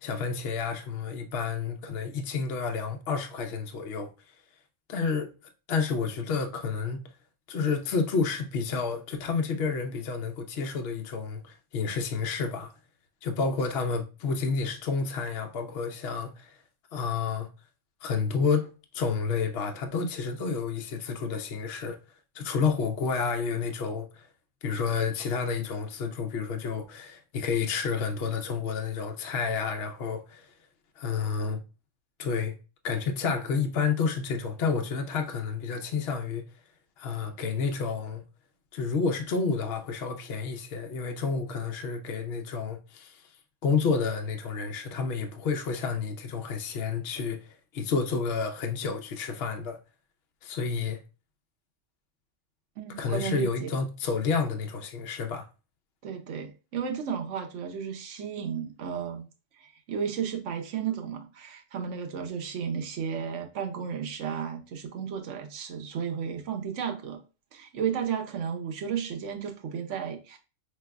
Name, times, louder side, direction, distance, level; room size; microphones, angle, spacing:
voice 1, 0.0-4.1 4.9-5.3 5.7-7.0 7.5-12.7 13.2-16.6 16.9-17.5 18.0-18.7 18.9-22.0 22.3-24.3 24.6-30.5 31.0-31.6 32.2-32.6 32.8-36.4 37.0-38.2 38.7-43.3 43.6-49.8 50.4-51.0 53.0-55.5, left 5 dB, 55° left, 0.9 m, -30 dB
voice 2, 52.8-53.7 56.0-59.3 59.6-67.2 67.5-70.4, right 7 dB, 70° right, 1.1 m, -33 dB
4.8 x 3.2 x 2.2 m
omnidirectional pair, 1.3 m